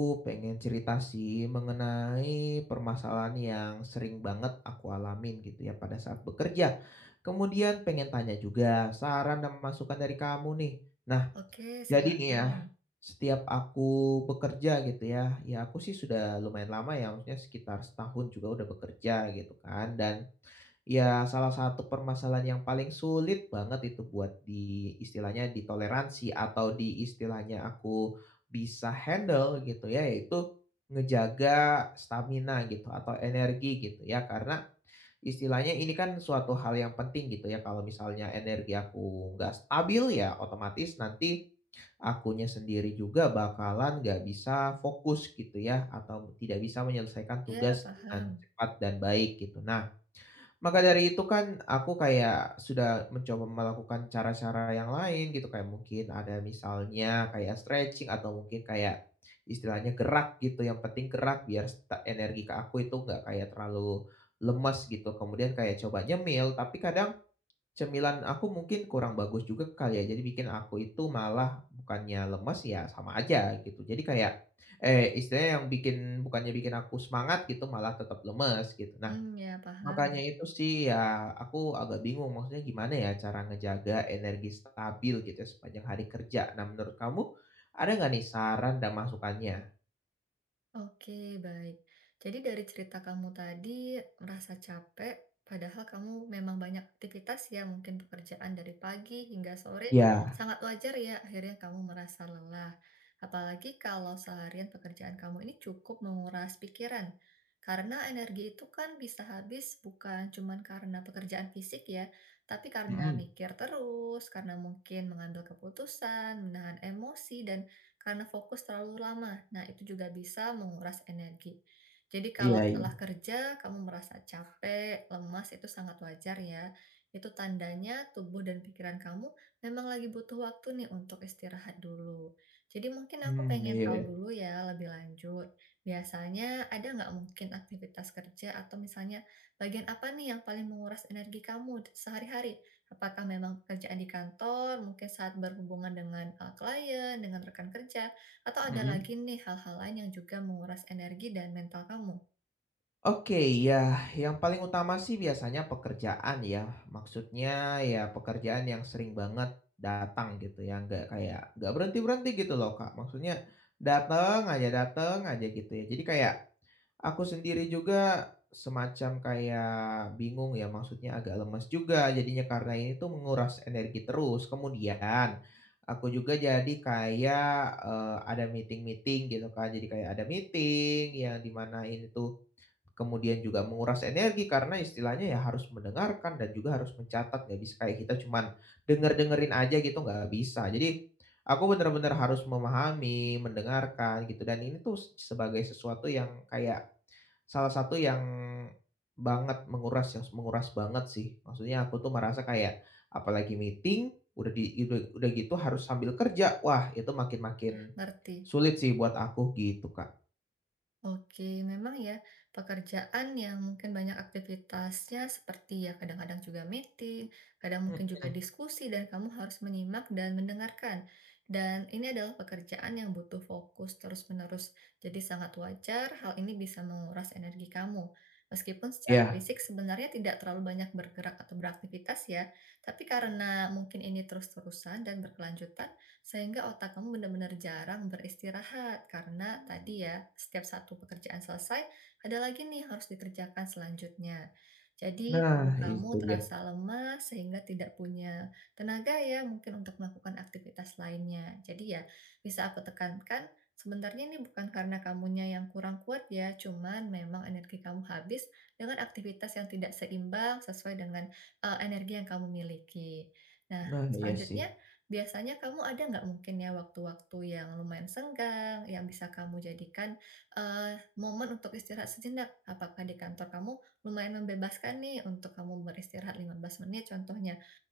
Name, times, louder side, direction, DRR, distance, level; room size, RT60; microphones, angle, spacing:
voice 1, 0.0-4.5 4.8-10.7 11.1-11.3 11.9-12.6 13.0-18.7 19.0-28.1 28.5-30.4 30.9-34.6 34.9-41.4 41.7-45.3 45.5-47.8 48.1-48.3 48.6-49.8 50.1-59.0 59.2-64.0 64.4-67.1 67.8-74.3 74.6-77.9 78.2-78.7 79.0-79.1 79.8-87.2 87.7-89.6 99.9-100.3 112.9-113.2 122.4-122.9 133.2-134.0 148.7-149.0 153.0-159.5 159.8-163.4 163.8-166.3 167.0-168.2 168.5-182.3 183.0-190.9 191.5-196.8 197.1-197.2 197.5-198.7 199.2-202.7 203.1-204.1 204.4-207.9 208.5-209.7 217.9-218.3 229.1-229.3 245.3-246.4 263.9-264.6, left 1 dB, 15° left, 4 dB, 0.9 m, -32 dB
voice 2, 11.3-12.7 47.5-48.4 79.1-80.2 90.7-95.2 95.5-99.9 100.4-107.1 107.6-127.0 127.2-132.3 132.7-138.1 138.4-142.6 143.0-152.2 207.7-208.5 211.0-229.4 229.7-240.2 240.5-240.8 241.1-250.5 250.8-253.5 253.8-273.8 274.0-277.8, right 4 dB, 55° right, 9 dB, 0.6 m, -40 dB
4.6 x 4.5 x 5.5 m, 0.36 s
head